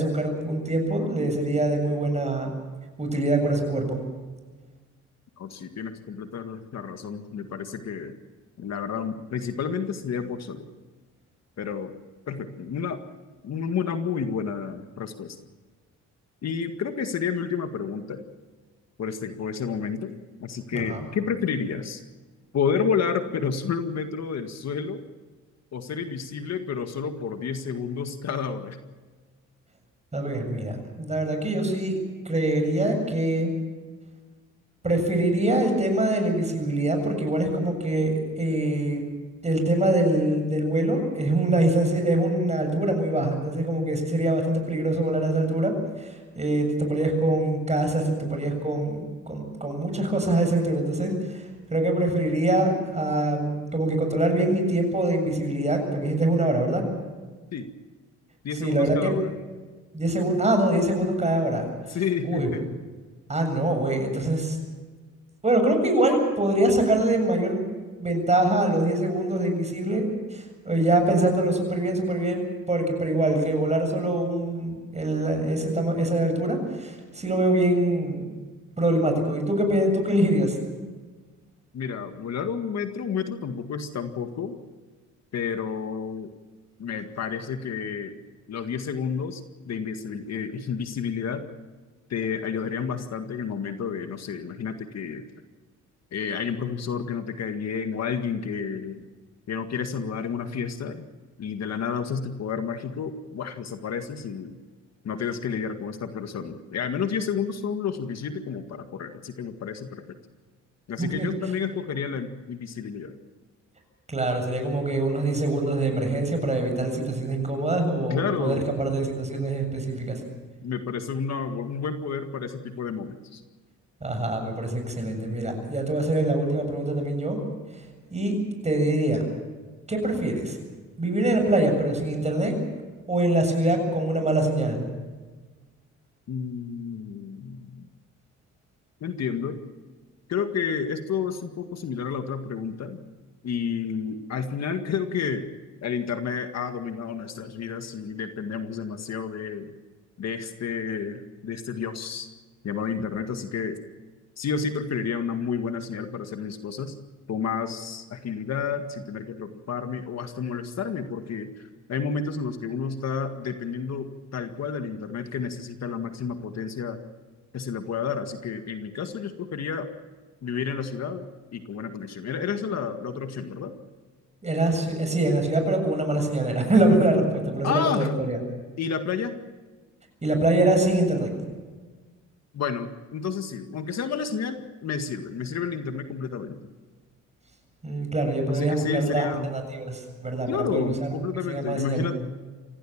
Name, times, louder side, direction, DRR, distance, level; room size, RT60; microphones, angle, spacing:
voice 1, 0.0-2.5 3.0-4.0 20.7-21.0 30.1-31.9 32.2-33.5 34.8-39.0 39.4-53.4 53.7-56.8 58.6-59.1 59.9-62.0 62.2-62.5 63.3-64.6 65.4-67.6 68.0-78.3 78.8-80.6 111.0-111.3 114.1-120.2 124.0-127.4 128.1-128.4 128.6-129.2 129.9-130.6 131.0-132.5 133.1-134.8 174.4-178.4 180.2-181.3 187.8-191.1 191.5-192.1, right 1 dB, 20° right, 5 dB, 7.5 m, -24 dB
voice 2, 5.4-8.1 8.6-10.7 11.6-11.9 12.3-13.0 13.4-15.4 16.4-18.2 19.0-20.1 20.4-22.0 22.5-25.0 25.7-28.8 57.5-57.7 58.4-59.3 61.9-62.7 81.7-84.6 85.3-86.3 86.8-88.1 88.5-91.4 92.1-95.2 96.1-99.1 99.5-101.0 101.4-104.6 105.0-110.2 110.9-113.1 118.1-118.8 120.6-123.4 136.3-137.9 139.0-139.6 140.3-143.0 143.4-145.5 145.8-149.7 150.2-152.3 152.6-153.8 154.4-156.9 157.3-167.0 167.5-169.9 170.4-171.2 171.5-173.7 177.6-178.1 178.8-179.4 182.5-186.6 188.5-189.5 190.5-192.3, left 6 dB, 60° left, 7 dB, 1.9 m, -30 dB
25.5 x 17.0 x 7.4 m, 1.3 s
cardioid pair, 90°, 30 cm